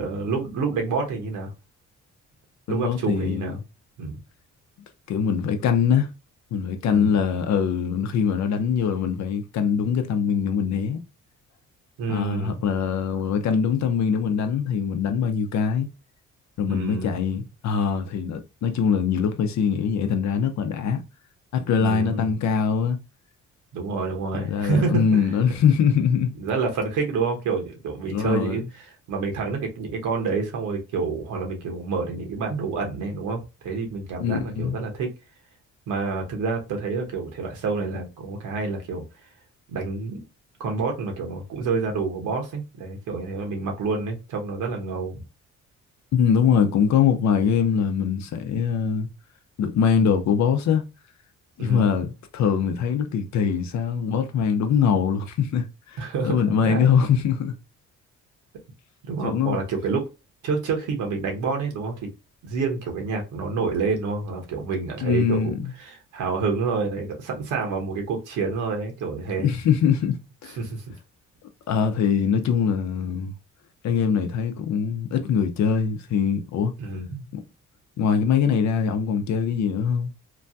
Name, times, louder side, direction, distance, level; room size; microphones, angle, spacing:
voice 1, 0.0-1.5 2.7-3.6 4.0-4.2 6.9-7.2 12.0-12.6 16.7-17.1 21.8-22.3 23.7-25.3 26.4-35.1 35.9-39.0 39.7-40.2 40.6-45.2 51.6-51.9 56.0-56.9 59.0-60.1 60.4-62.1 62.4-65.5 65.8-69.5 70.6-70.8 76.8-77.3, right 4 dB, 85° right, 1.1 m, -28 dB
voice 2, 2.7-3.5 5.1-6.1 6.5-11.0 12.1-15.9 16.6-21.0 21.5-23.0 24.3-26.3 28.1-28.6 34.2-34.8 46.1-49.1 49.6-50.8 51.6-57.6 59.2-59.6 65.0-65.7 69.4-70.6 71.7-73.3 73.8-76.7 77.3-77.4 78.0-80.1, left 7 dB, 65° left, 0.6 m, -23 dB
3.1 x 2.3 x 2.6 m
cardioid pair, 90°, 30 cm